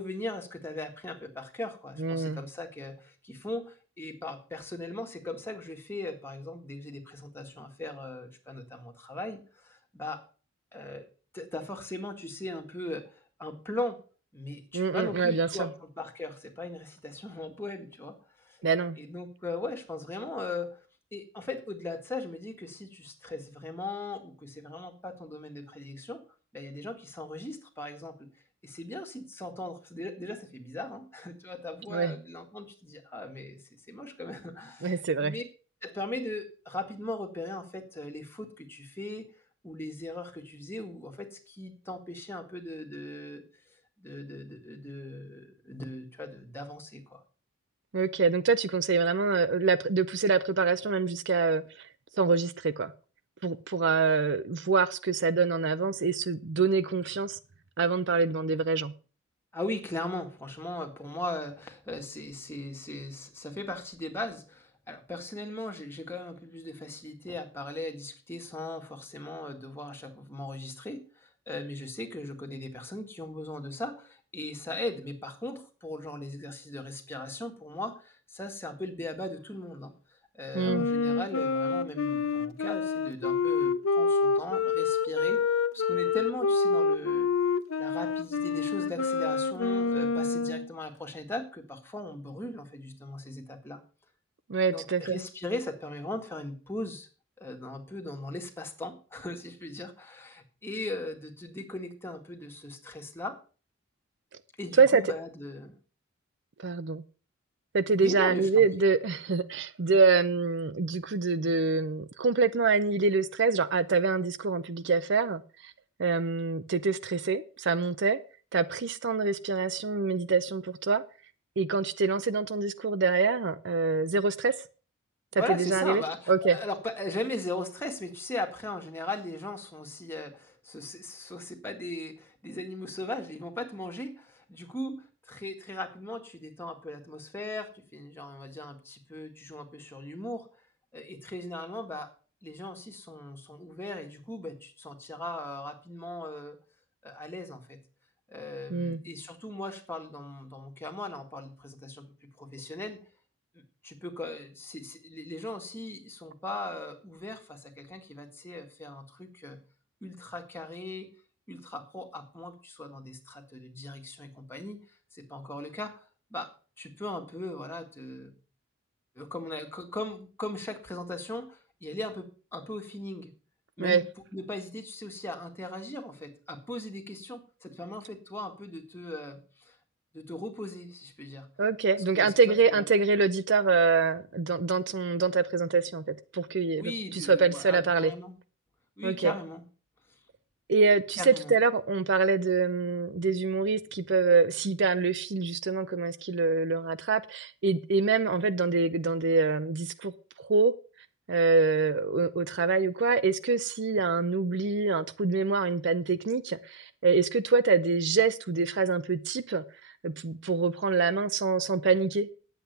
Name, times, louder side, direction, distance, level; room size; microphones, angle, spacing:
voice 1, 0.0-10.2 10.7-11.1 11.3-14.0 14.3-18.6 19.0-20.8 21.1-26.2 26.5-28.3 28.6-35.4 35.8-39.3 39.6-43.4 44.0-47.2 59.5-79.9 80.3-85.4 85.7-87.3 87.8-93.8 94.7-97.1 97.4-103.4 104.6-105.8 108.0-108.6 125.3-140.5 140.9-142.1 142.4-146.6 147.0-147.8 148.3-153.0 153.5-159.6 160.0-161.1 161.5-164.8 165.1-166.0 166.3-166.5 166.8-168.3 169.2-173.3 173.8-174.0 174.3-179.8 180.1-181.5 182.1-182.8 186.8-188.4 189.0-189.6 191.1-191.6, left 2 dB, 10° left, 2.0 m, -39 dB
voice 2, 2.0-2.4 14.7-15.7 18.6-19.0 31.9-32.1 34.8-35.3 47.9-51.6 52.2-52.9 53.4-57.4 57.8-58.9 80.5-80.9 94.5-95.2 104.8-105.0 106.6-107.0 107.7-115.4 116.0-118.2 118.5-121.0 121.6-124.5 125.5-126.0 126.3-126.6 148.7-149.0 173.8-174.0 181.6-188.1 189.0-189.3 190.7-200.1 200.4-200.7 201.3-209.6 210.0-212.3, right 4 dB, 60° right, 0.6 m, -25 dB
Wind instrument woodwind instrument, 80.6-90.7, left 5 dB, 90° left, 0.7 m, -27 dB
10.0 x 8.0 x 6.8 m
head